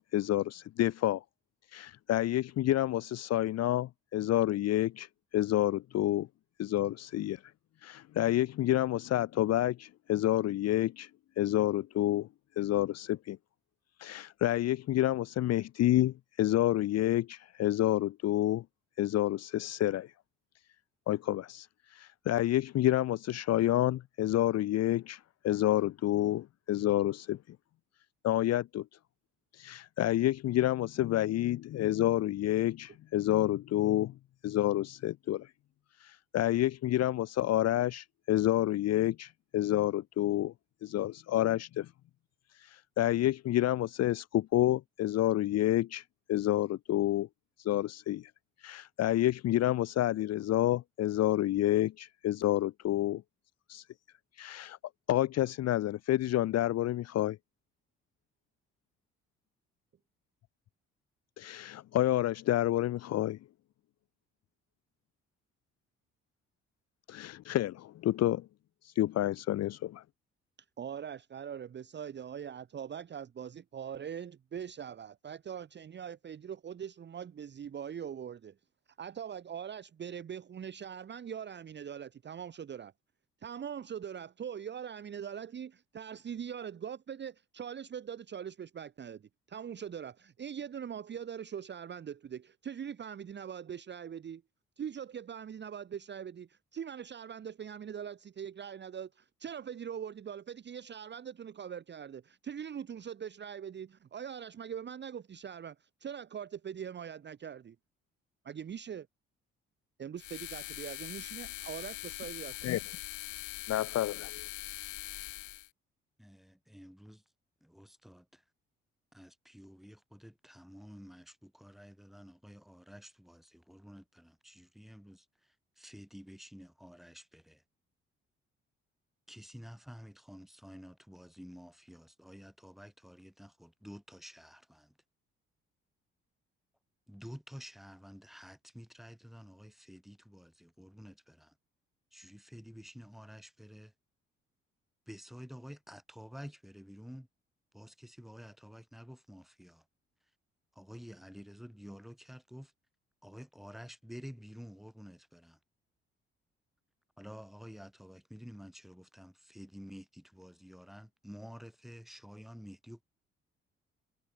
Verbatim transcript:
هزار و سه دفاع. رأی یک میگیرم واسه ساینا هزار و یک هزار و دو هزار و سه یه رأی. رأی یک میگیرم واسه اتابک هزار و یک هزار و دو هزار و سه بینگو. رأی یک میگیرم واسه مهدی هزار و یک هزار و دو هزار و سه سه رأی. مایکا بس. رأی یک میگیرم واسه شایان هزار و یک هزار و دو هزار و سه بینگو. نهایت دوتا. رأی یک میگیرم واسه وحید هزار و یک هزار و دو هزار و سه دو رأی. رأی یک میگیرم واسه آرش هزار و یک هزار و دو هزار و سه آرش دفاع. رأی یک میگیرم واسه اسکوپو هزار و یک هزار و دو هزار و سه یه. رأی یک میگیرم واسه علیرضا هزار و یک هزار و دو هزار و سه. آقا کسی نزنه. فدی جان درباره میخوای؟ آیا آرش درباره میخوای؟ خیلی خوب دو تا سی و پنج ثانیه صحبت. آرش قراره به ساید آقای عطابک از بازی خارج بشود. فکت آنچینی های فیدی رو خودش رو ماک به زیبایی آورده. عطابک آرش بره به خونه شهروند یار امین عدالتی. تمام شد و رفت. تمام شد و رفت. تو یار امین عدالتی ترسیدی یارت گاف بده، چالش بهت داده، چالش بهش بک ندادی. تموم شد و رفت. این یه دونه مافیا داره شو شهروندت تو دک. چجوری فهمیدی نباید بهش رأی بدی؟ چی شد که فهمیدی نباید بهش رأی بدی؟ کی منو شهروند داشت به امین عدالت سیت یک رأی نداد؟ چرا فدی رو آوردید بالا؟ فدی که یه شهروندتون رو کاور کرده. چجوری روتون شد بهش رأی بدید؟ آیا آرش مگه به من نگفتی شهروند؟ چرا کارت فدی حمایت نکردی؟ مگه میشه؟ امروز فدی قطع به یقین میشینه، آرش به ساید یاسر. نفر امروز استاد از پی او وی خودت تمام مشکوکا رای دادن آقای آرش تو بازی. قربونت برم. چجوری امروز فدی بشینه آرش بره؟ کسی نفهمید خانم ساینا تو بازی مافیاست. آیا عطابک تاریت نخورد؟ دو تا شهروند دو تا شهروند حتمیت رای دادن آقای فدی تو بازی. قربونت برم. چجوری فدی بشینه آرش بره؟ به ساید آقای عطابک بره بیرون؟ باز کسی به آقای عطابک نگفت مافیا. آقای علیرضا دیالوگ کرد گفت آقای آرش بره بیرون. قربونت برم. حالا آقای عطابک میدونی من چرا گفتم فدی مهدی تو بازی یارن؟ معارفه شایان مهدی و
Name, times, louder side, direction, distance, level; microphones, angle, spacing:
voice 1, 0.1-1.2 1.7-5.1 5.3-6.3 6.6-7.4 7.8-11.1 11.4-12.3 12.6-13.4 14.0-18.6 19.0-20.1 21.1-21.7 21.9-25.2 25.4-27.4 28.2-28.8 29.6-34.1 34.4-35.5 36.0-39.3 39.5-40.5 40.8-41.9 42.6-46.0 46.3-47.3 47.6-48.3 48.6-53.2 53.7-53.8 54.4-54.8 55.1-57.4 61.4-63.4 67.1-68.5 69.0-70.0 112.6-112.8 113.7-114.4, left 14 dB, 55° left, 0.7 m, -29 dB
voice 2, 70.8-78.5 79.0-82.9 83.4-94.4 94.8-107.8 108.4-109.1 110.0-112.8, right 8 dB, 35° right, 0.8 m, -42 dB
sound 1, 110.2-115.7, left 19 dB, 70° left, 1.2 m, -42 dB
voice 3, 116.2-117.2 117.6-118.4 119.1-127.6 129.3-134.9 137.1-141.6 142.1-143.9 145.1-147.3 147.7-149.9 150.8-152.7 153.2-155.6 157.2-163.0, equal, ahead, 7.0 m, -50 dB
hypercardioid pair, 50°, 30 cm